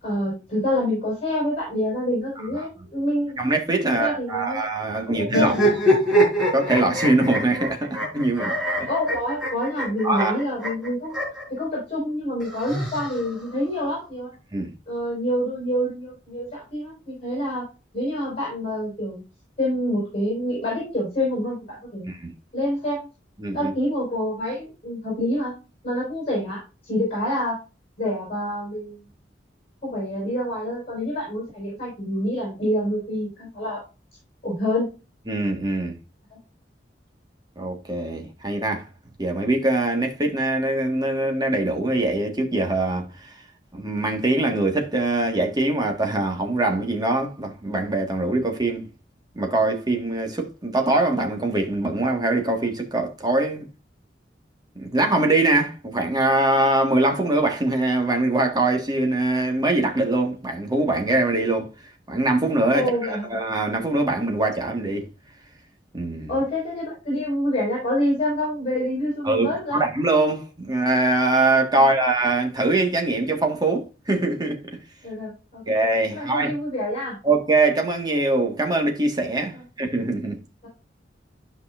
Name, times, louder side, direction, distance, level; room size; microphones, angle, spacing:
voice 1, 0.0-3.4 3.8-4.6 5.1-5.6 8.9-11.1 11.5-14.3 14.9-17.7 17.9-19.2 19.6-22.1 22.5-23.1 23.5-25.5 25.8-27.6 28.0-29.0 29.8-33.8 34.4-34.9 62.7-63.2 66.3-69.8 71.7-71.8 75.0-75.7 76.1-77.2 79.5-79.6, left 1 dB, 35° left, 5.1 m, -27 dB
voice 2, 3.4-5.5 6.5-8.5 10.0-10.4 14.5-14.7 22.1-22.3 23.4-23.7 35.3-36.0 37.6-38.9 39.2-43.3 43.7-48.9 49.3-53.7 54.7-61.7 62.1-65.1 65.9-66.4 69.2-74.6 75.7-76.5 77.2-80.4, right 2 dB, 25° right, 1.6 m, -23 dB
sound 1, 5.2-11.4 12.4-13.5, right 1 dB, 5° right, 3.9 m, -23 dB
12.5 x 5.4 x 2.5 m
head